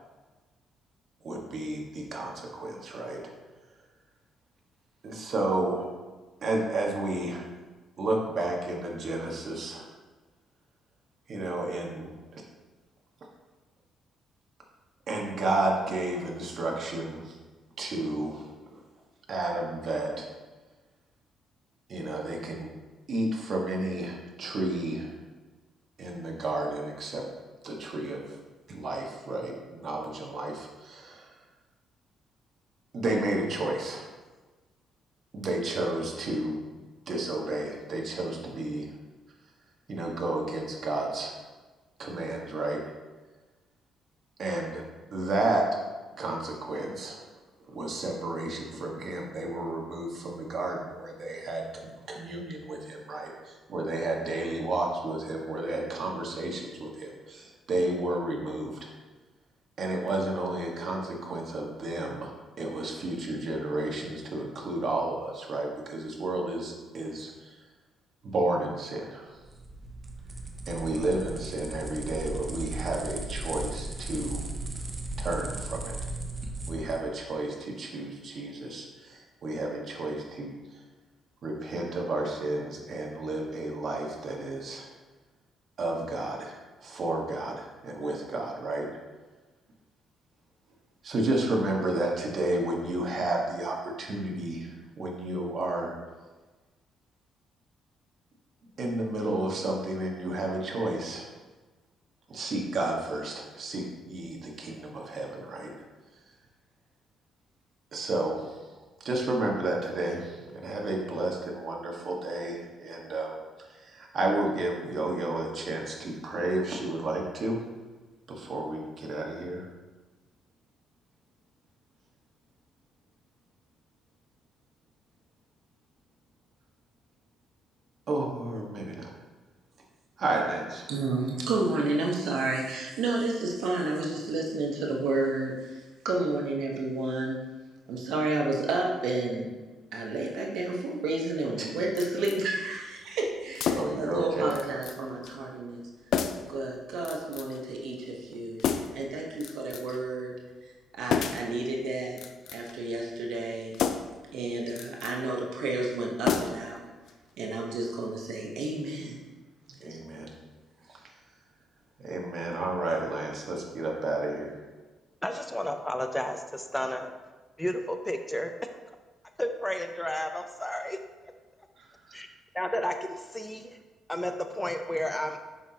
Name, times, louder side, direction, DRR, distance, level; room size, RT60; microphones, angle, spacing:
voice 1, 1.2-3.2 5.0-5.9 6.4-7.5 8.0-9.9 11.3-12.1 15.1-17.4 17.8-18.8 19.3-20.3 21.9-22.7 23.1-25.1 26.0-27.2 27.6-28.4 28.7-31.3 32.9-34.1 35.3-38.9 39.9-41.4 42.0-42.8 44.4-44.8 45.1-45.6 46.2-47.2 47.7-58.9 59.8-67.6 68.2-69.3 70.7-74.4 75.2-75.9 76.7-80.8 81.4-84.9 85.8-88.9 91.0-95.9 98.8-101.3 102.3-105.7 107.9-108.7 109.0-117.6 118.3-119.7 128.1-129.1 130.2-130.9 141.6-141.7 143.7-144.5 148.9-149.4 159.7-160.3 160.9-161.0 162.0-164.6 171.8-172.2, right 2 dB, 55° right, 0 dB, 1.4 m, -32 dB
sound 1, 69.4-77.0, right 2 dB, 30° right, 0.8 m, -37 dB
voice 2, 130.9-137.4 137.9-139.5 139.9-145.9 146.3-150.3 150.9-152.2 152.5-153.8 154.3-156.9 157.4-159.2, right 2 dB, 85° right, 0 dB, 1.0 m, -31 dB
sound 2, 142.0-142.4 143.5-144.1 144.5-145.0 145.2-145.4 146.1-146.5 147.0-147.6 148.6-149.0 149.4-150.0 151.1-151.5 152.1-152.8 153.7-154.2 154.7-155.2 156.2-156.8 157.1-157.2, left 7 dB, 70° left, 0.4 m, -31 dB
voice 3, 165.2-167.1 167.6-168.5 169.4-171.0 172.1-172.3 172.5-173.8 174.1-175.4, left 1 dB, 5° left, 6 dB, 0.5 m, -32 dB
7.0 x 5.8 x 2.9 m, 1.3 s
cardioid pair, 100°, 0 cm